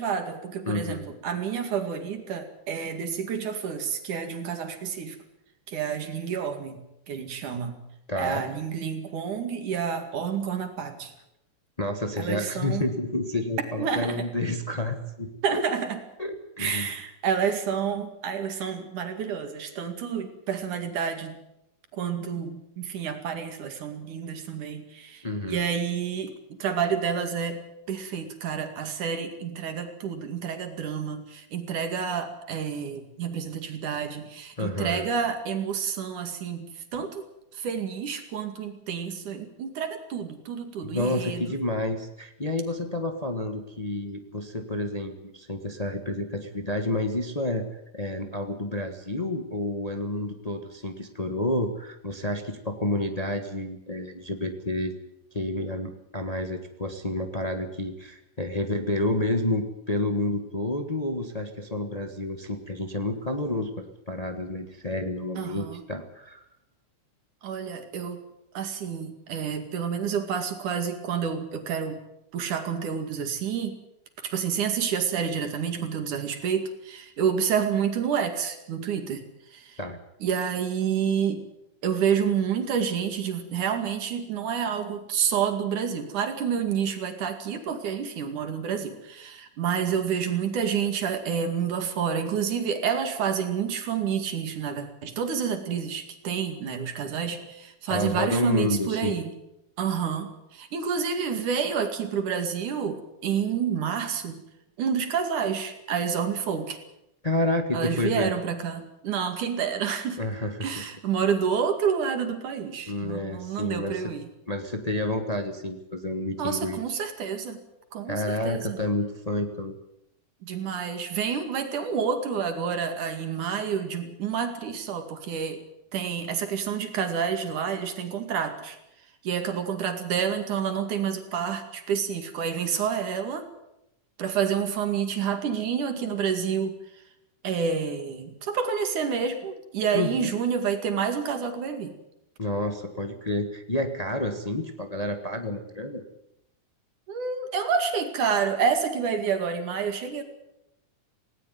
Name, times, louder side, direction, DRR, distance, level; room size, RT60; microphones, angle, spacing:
voice 1, 0.0-5.2 5.7-6.8 7.1-7.8 8.2-11.1 12.2-12.8 13.8-14.2 15.4-16.0 16.6-21.4 21.9-37.3 37.5-41.5 65.4-65.9 67.4-68.2 68.6-72.0 72.3-73.8 74.2-79.2 79.5-79.8 80.2-81.4 81.8-99.3 99.8-104.4 104.8-106.8 107.7-110.2 110.6-114.3 116.4-117.6 117.9-118.8 120.4-125.6 125.9-128.8 129.2-133.5 134.2-136.8 137.4-142.0 147.1-150.2, right 7 dB, 75° right, 7 dB, 3.7 m, -29 dB
voice 2, 0.7-1.0 8.1-8.4 11.8-15.6 16.2-16.9 25.2-25.6 34.6-35.1 40.8-47.7 47.9-54.9 55.3-66.4 79.8-80.0 97.9-99.1 107.2-108.3 110.2-110.7 112.9-114.1 114.5-116.8 118.1-119.7 139.9-140.3 142.4-146.0, left 1 dB, 45° left, 6 dB, 0.4 m, -29 dB
18.5 x 18.0 x 9.2 m, 0.84 s
omnidirectional pair, 3.6 m